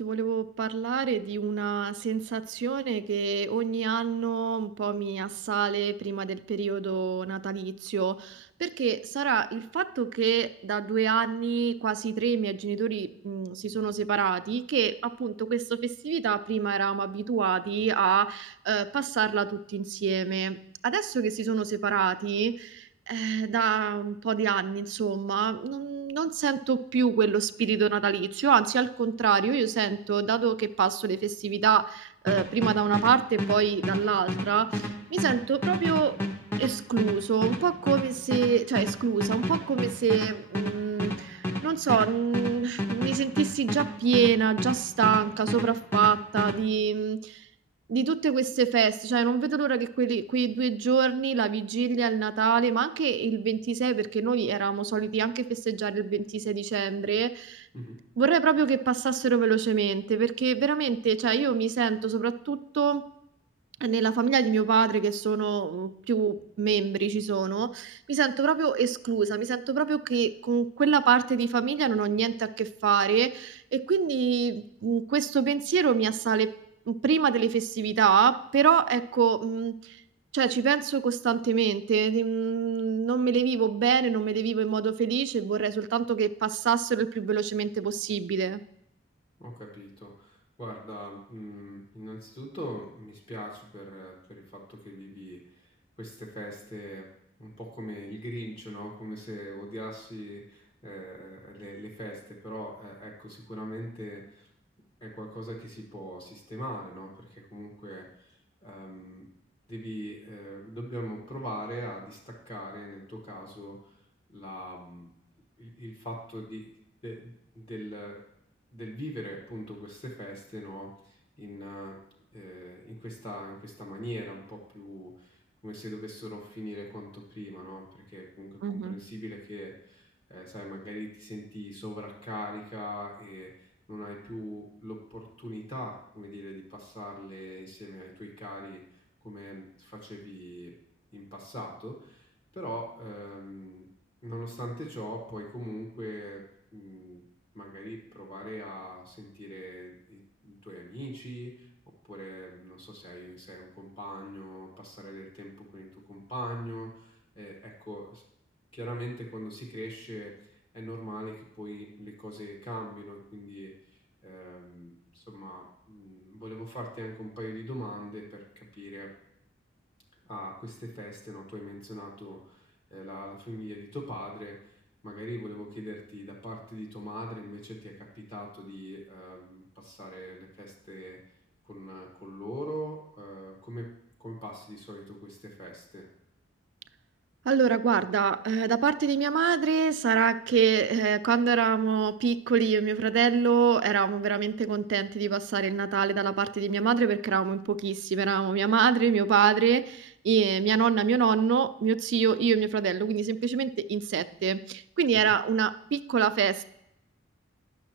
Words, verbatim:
Ti volevo parlare di una sensazione che ogni anno un po' mi assale prima del periodo natalizio, perché sarà il fatto che da due anni, quasi tre, i miei genitori, mhmm, si sono separati, che appunto questa festività prima eravamo abituati a, uhm, passarla tutti insieme. Adesso che si sono separati, eh, da un po' di anni insomma, non non sento più quello spirito natalizio, anzi al contrario io sento, dato che passo le festività, uhm, prima da una parte e poi dall'altra, mi sento proprio escluso, un po' come se cioè esclusa, un po' come se, mhmm, non so, mhmm, mi sentissi già piena, già stanca, sopraffatta di mhmm, di tutte queste feste, cioè non vedo l'ora che quelli quei due giorni, la vigilia, il Natale, ma anche il ventisei, perché noi eravamo soliti anche festeggiare il ventisei dicembre, Mh-mh. vorrei proprio che passassero velocemente, perché veramente, cioè io mi sento soprattutto nella famiglia di mio padre, che sono, mhmm, più membri ci sono, mi sento proprio esclusa, mi sento proprio che con quella parte di famiglia non ho niente a che fare e quindi, mhmm, questo pensiero mi assale, mhmm, prima delle festività, però ecco, mhmm, cioè ci penso costantemente, di mhmm, non me le vivo bene, non me le vivo in modo felice e vorrei soltanto che passassero il più velocemente possibile. Ho capito. Guarda, mhmm, innanzitutto mi spiace per per il fatto che vivi queste feste un po' come il Grinch, no, come se odiassi, ehm, le le feste, però, e ecco, sicuramente è qualcosa che si può sistemare, no, perché comunque, ehm, devi ehm, dobbiamo provare a distaccare, nel tuo caso, la mhmm, il il fatto di de del del vivere appunto queste feste, no, in ehm, in questa in questa maniera un po' più come se dovessero finire quanto prima, no, perché comunque è Mh-mh. comprensibile che, ehm, sai, magari ti senti sovraccarica e non hai più l'opportunità, come dire, di passarle insieme ai tuoi cari come facevi in passato, però, ehm, nonostante ciò puoi comunque, mhmm, magari provare a sentire i i tuoi amici, oppure non so se hai se hai un compagno, passare del tempo con il tuo compagno. Ehm, ecco, s chiaramente quando si cresce è normale che poi le cose cambino e quindi, ehm, insomma, mhmm, volevo farti anche un paio di domande per capire a queste feste, no, tu hai menzionato, ehm, la la famiglia di tuo padre, magari volevo chiederti da parte di tua madre invece ti è capitato di, ehm, passare le feste con con loro? Ehm, come come passi di solito queste feste? Allora guarda, ehm, da parte di mia madre sarà che, ehm, quando eravamo piccoli io e mio fratello eravamo veramente contenti di passare il Natale dalla parte di mia madre perché eravamo in pochissimi, eravamo mia madre, mio padre, i mia nonna, mio nonno, mio zio, io e mio fratello, quindi semplicemente in sette. Quindi Mh-mh. era una piccola fes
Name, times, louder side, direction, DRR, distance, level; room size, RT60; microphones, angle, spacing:
voice 1, 0.0-20.6 20.8-36.1 36.6-47.3 47.9-57.6 58.2-63.0 63.8-76.5 76.9-79.7 80.3-88.6 128.6-129.0 187.5-206.6, right 7 dB, 65° right, 13 dB, 0.3 m, -26 dB
sound 1, 32.3-45.2 45.5-46.6, left 1 dB, 10° left, 0.6 m, -30 dB
voice 2, 89.4-97.1 97.4-104.5 105.0-108.3 108.6-109.3 109.7-113.9 114.3-115.1 115.6-116.7 117.0-118.2 118.7-122.0 122.3-140.7 141.1-143.8 144.2-146.4 146.7-147.2 147.5-151.7 152.1-158.2 158.7-163.7 164.2-169.1 170.2-174.8 175.0-181.2 181.6-183.9 184.2-186.1 205.1-205.3, equal, 30° left, -1 dB, 1.2 m, -41 dB
10.0 x 6.2 x 2.9 m, 0.77 s
head